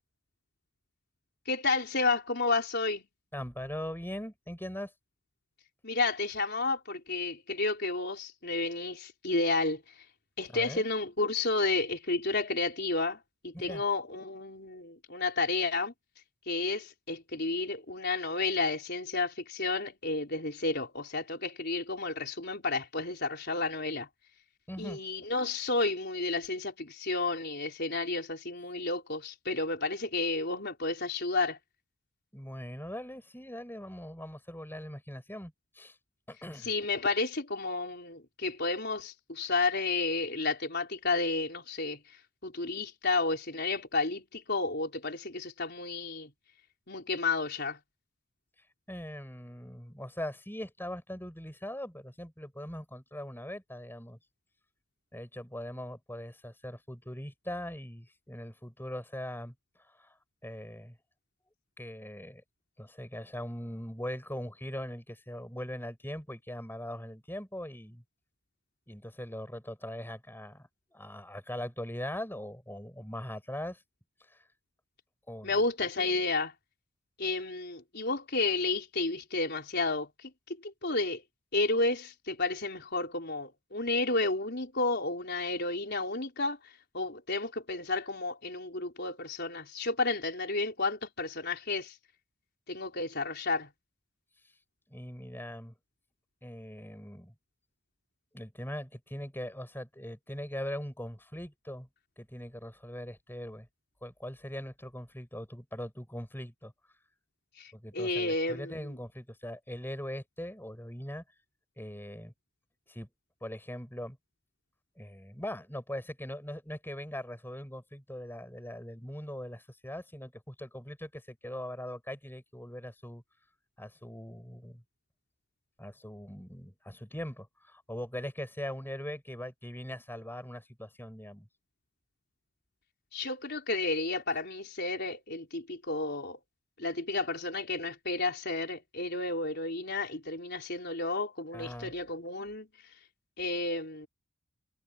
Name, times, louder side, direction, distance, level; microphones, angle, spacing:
voice 1, 1.5-3.1 5.8-9.8 10.4-13.2 13.4-15.9 16.5-24.1 24.8-31.6 36.6-42.0 42.4-46.3 46.9-47.8 75.4-76.5 77.2-81.2 81.5-86.6 86.9-92.0 92.7-93.7 107.6-108.9 133.1-136.4 136.8-142.7 143.4-144.1, left 3 dB, 50° left, 4.8 m, -31 dB
voice 2, 3.3-4.9 10.5-10.8 13.5-13.8 24.7-25.0 32.3-36.0 36.3-36.7 48.9-54.2 55.1-60.2 60.4-61.0 61.8-62.4 62.8-68.0 68.9-73.8 74.2-74.4 75.3-75.6 94.9-95.7 96.4-97.3 98.3-101.9 102.2-103.7 104.0-106.7 107.7-111.2 111.8-112.3 112.9-113.1 113.4-114.2 115.0-123.2 123.8-124.8 125.8-131.5 141.5-141.9, left 1 dB, 10° left, 7.4 m, -41 dB
head